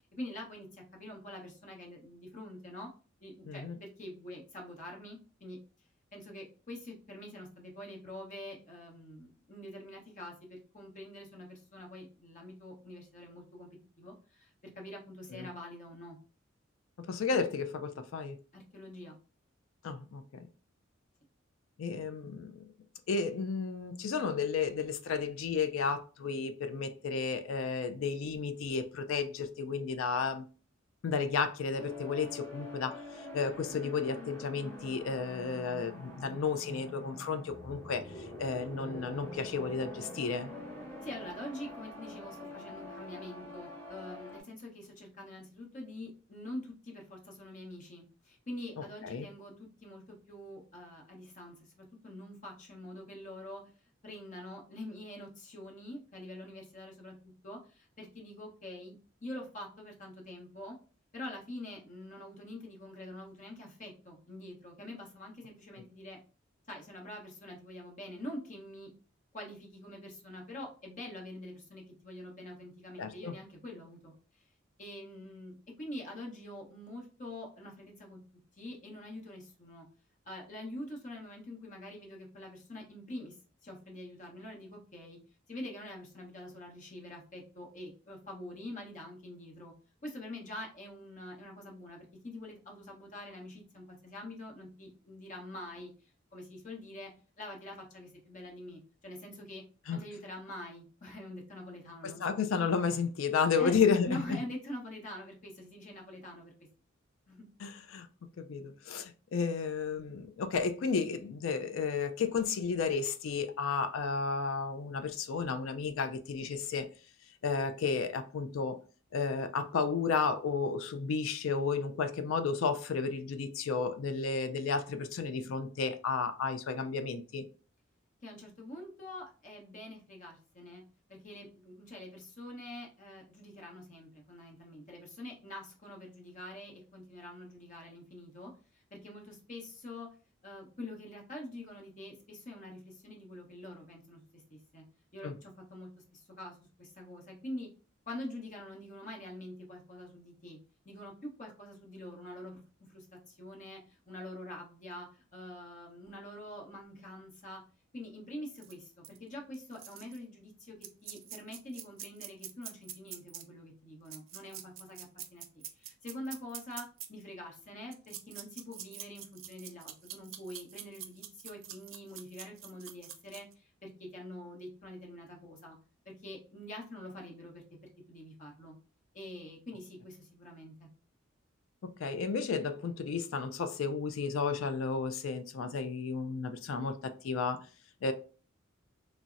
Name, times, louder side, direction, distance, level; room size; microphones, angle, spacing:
voice 1, 0.1-2.9 3.2-5.6 6.1-13.7 14.0-16.2 18.5-19.2 41.0-53.6 54.0-57.1 57.4-60.8 61.1-66.2 66.7-68.9 69.3-74.4 74.8-78.2 78.6-79.8 80.3-83.4 83.6-85.2 85.5-89.7 90.0-97.1 97.4-99.6 99.9-102.4 103.5-106.5 107.3-107.5 128.2-130.8 131.1-140.1 140.4-144.8 145.1-147.7 148.1-150.6 150.8-152.6 152.9-157.6 157.9-160.8 161.0-165.4 165.7-175.8 176.0-177.6 178.1-178.7 179.1-180.9, left 1 dB, 40° left, 0.8 m, -45 dB
voice 2, 3.5-3.8 15.3-15.5 17.0-18.4 19.8-20.5 21.8-22.5 23.1-30.5 31.0-33.0 33.3-38.0 38.4-40.5 49.0-49.3 73.0-73.3 99.9-100.0 102.0-104.4 107.6-108.1 108.4-116.9 117.4-118.8 119.1-127.5 145.2-145.3 181.8-187.6 188.0-188.1, left 5 dB, 85° left, 0.4 m, -32 dB
sound 1, 31.7-44.4, left 1 dB, 10° left, 0.8 m, -45 dB
sound 2, 158.6-158.7 159.0-159.2 159.5-160.2 160.8-163.4 164.1-167.1 167.9-173.5, right 11 dB, 75° right, 0.4 m, -45 dB
3.9 x 2.0 x 2.4 m
head